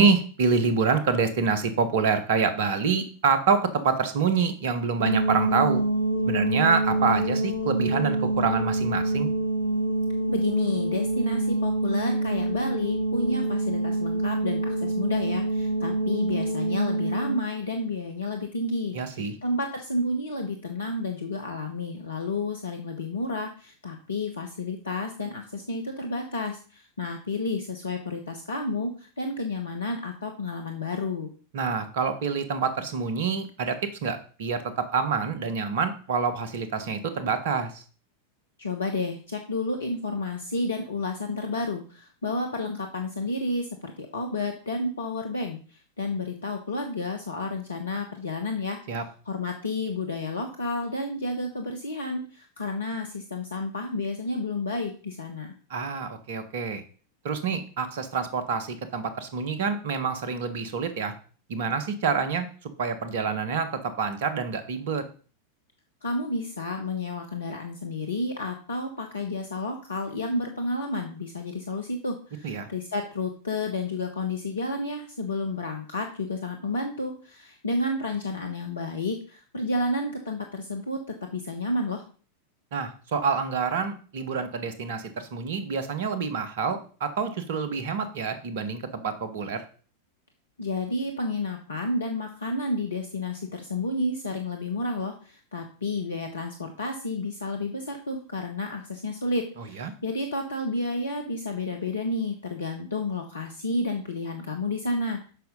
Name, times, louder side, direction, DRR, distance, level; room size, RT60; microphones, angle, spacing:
voice 1, 0.0-5.8 6.2-9.3 18.9-19.3 31.5-37.8 48.9-49.0 55.7-56.8 57.2-61.1 61.5-65.0 72.4-72.7 82.7-89.6 99.8-99.9, right 5 dB, 55° right, 10 dB, 1.3 m, -27 dB
sound 1, 5.0-17.4, right 2 dB, 85° right, 1.5 m, -26 dB
voice 2, 10.3-19.0 19.4-31.3 38.6-48.8 49.3-55.5 66.0-81.0 81.3-82.0 90.6-105.3, left 2 dB, 70° left, 3 dB, 1.1 m, -31 dB
8.2 x 5.9 x 5.3 m, 0.40 s
figure-of-eight pair, 90°, 0 cm